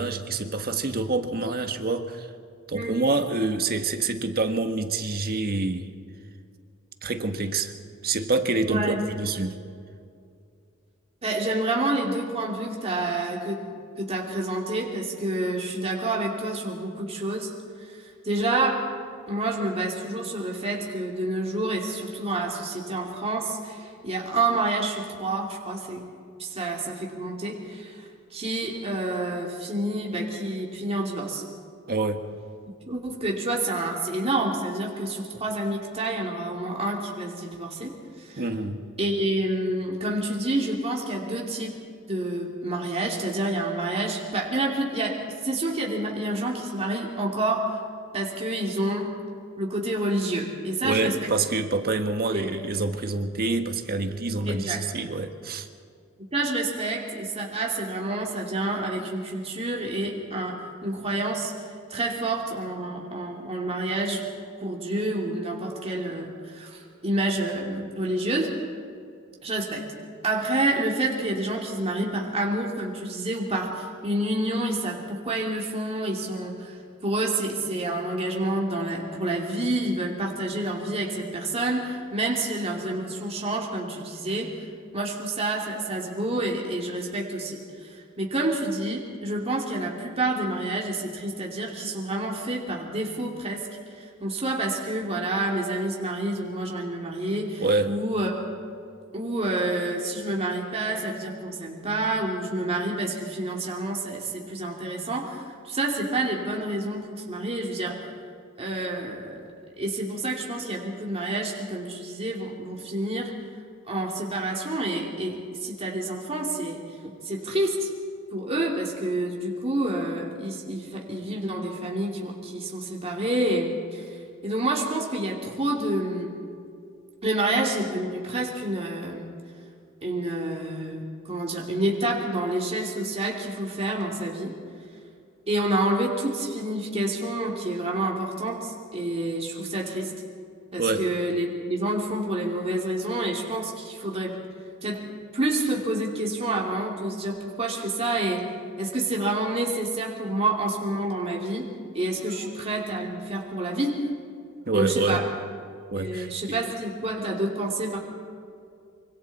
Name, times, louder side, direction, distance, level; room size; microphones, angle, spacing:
voice 1, 0.0-2.3 2.7-5.9 7.0-7.7 8.0-9.6 31.9-32.2 38.4-38.8 50.8-55.7 97.6-98.0 140.8-141.1 152.1-152.3 152.6-152.7 154.7-155.2 155.9-156.6, right 3 dB, 45° right, 1.4 m, -26 dB
voice 2, 8.6-9.0 11.2-13.7 14.0-17.5 17.8-18.8 19.3-26.1 26.4-31.4 32.9-38.4 39.0-41.7 42.1-47.8 48.1-49.1 49.6-51.3 52.3-52.6 54.4-54.8 56.2-61.5 61.9-64.2 64.6-68.5 69.4-69.8 70.2-76.8 77.0-84.6 84.9-93.7 93.9-98.3 99.1-108.0 108.6-109.4 109.8-113.3 113.9-116.8 117.2-117.9 118.3-124.2 124.4-126.4 127.2-129.3 130.0-134.5 135.5-140.1 140.7-144.3 144.8-145.0 145.3-148.5 148.8-151.7 151.9-153.9 154.7-155.3 155.9-158.0, right 1 dB, 30° right, 2.8 m, -28 dB
25.5 x 25.0 x 4.2 m
head